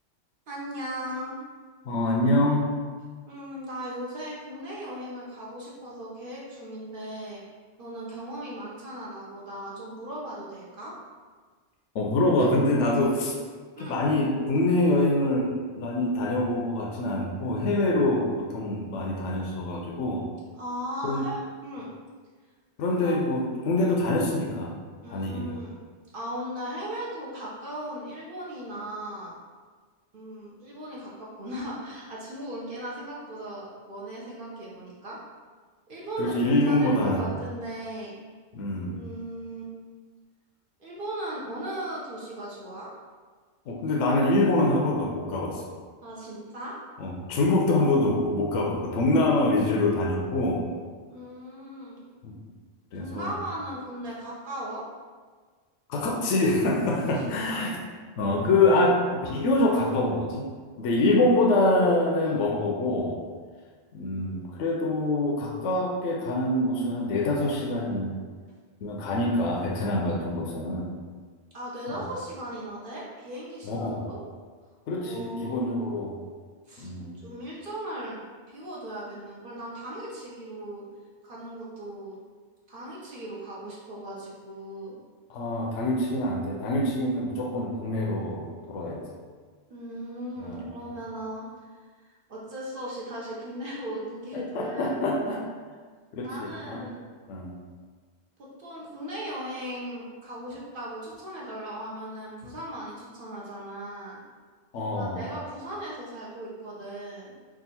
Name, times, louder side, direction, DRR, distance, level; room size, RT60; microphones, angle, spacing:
voice 1, 0.5-1.4 3.3-7.4 7.8-10.9 13.8-14.0 20.6-21.9 23.0-23.5 25.0-25.7 26.1-29.3 30.1-35.2 35.9-38.1 38.9-39.7 40.8-42.9 46.0-46.7 51.1-52.1 52.9-54.8 57.1-57.6 62.2-62.4 71.5-74.2 75.0-76.0 76.6-78.2 78.5-80.8 81.2-82.2 82.7-85.0 89.7-91.8 92.3-95.4 96.2-97.0 98.4-104.2 105.0-107.3, right 1 dB, 55° right, -6 dB, 0.8 m, -38 dB
voice 2, 1.8-2.7 11.9-13.3 13.8-20.2 21.0-21.3 22.8-24.7 25.1-25.6 36.2-37.2 38.5-39.0 43.7-45.6 47.0-50.6 52.2-52.3 52.9-53.3 55.9-57.8 58.2-60.5 60.8-63.2 63.9-68.1 68.8-70.9 72.0-72.1 73.7-74.1 74.9-76.1 76.8-77.2 85.3-89.0 90.4-90.9 94.3-95.4 96.1-96.8 97.3-97.5 104.7-105.3, left 2 dB, 80° left, -1 dB, 0.9 m, -25 dB
3.7 x 2.4 x 4.1 m, 1.5 s
omnidirectional pair, 1.2 m